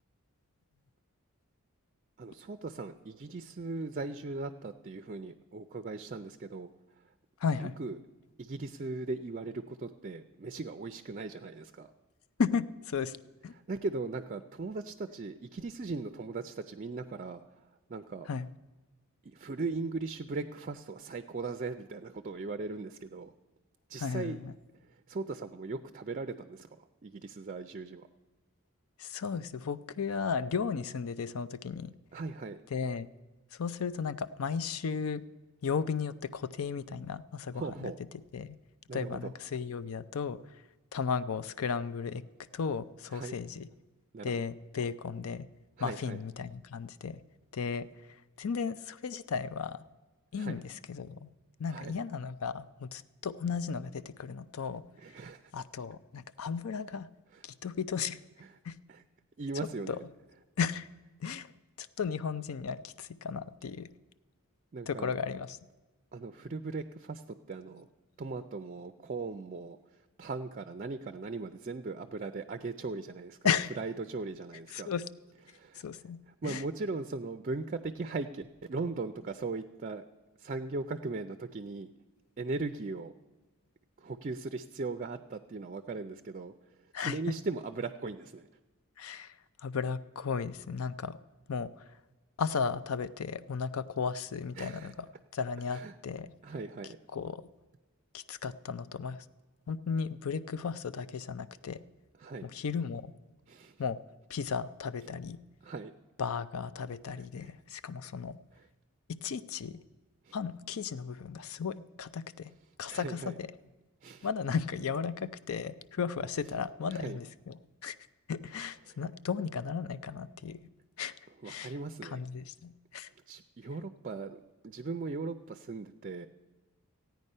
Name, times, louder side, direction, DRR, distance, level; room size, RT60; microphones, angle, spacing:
voice 1, 2.2-7.0 7.6-8.0 8.4-11.9 13.7-17.4 17.9-18.3 19.2-23.3 23.9-24.4 25.1-28.1 32.1-32.6 37.5-38.0 38.9-39.3 43.1-43.4 44.1-44.4 45.8-46.2 50.4-50.6 51.7-52.0 55.0-55.5 57.3-57.4 58.4-58.5 58.9-59.0 59.4-60.0 64.7-65.1 66.1-67.9 68.2-69.8 70.2-73.4 73.8-74.9 75.5-75.8 76.4-80.0 80.4-81.9 82.4-83.1 84.0-86.5 86.8-88.5 94.6-94.9 95.7-95.9 96.4-97.0 102.2-102.5 103.5-103.8 105.6-105.9 107.2-107.5 108.6-108.7 110.2-110.3 112.9-113.4 114.0-114.3 116.9-117.2 118.9-119.0 121.4-122.2 123.3-124.4 124.6-126.3, right 3 dB, 35° right, 10 dB, 0.4 m, -38 dB
voice 2, 7.4-7.7 12.4-13.2 13.4-13.5 18.3-18.5 24.0-24.5 29.0-31.9 32.7-33.1 33.5-35.2 35.6-37.9 38.3-38.6 38.9-40.4 40.9-42.2 42.5-43.7 44.2-45.5 45.8-47.2 47.5-49.8 50.3-51.3 51.6-54.8 55.5-57.1 57.4-58.2 58.6-58.7 59.9-60.0 60.6-60.9 61.2-61.5 61.8-63.9 64.9-65.6 73.4-73.8 74.7-75.0 75.8-76.6 86.9-87.2 89.0-91.2 91.5-91.8 92.4-95.1 95.3-96.3 97.1-97.5 98.1-99.2 99.7-101.8 102.4-103.1 103.8-104.0 104.3-105.4 106.2-108.4 109.1-109.8 110.3-112.5 112.8-113.5 114.2-117.6 117.8-118.0 118.3-120.7 121.0-121.1 121.4-121.7 122.0-123.1, left 6 dB, 70° left, 15 dB, 0.5 m, -35 dB
15.0 x 9.2 x 5.4 m, 1.2 s
head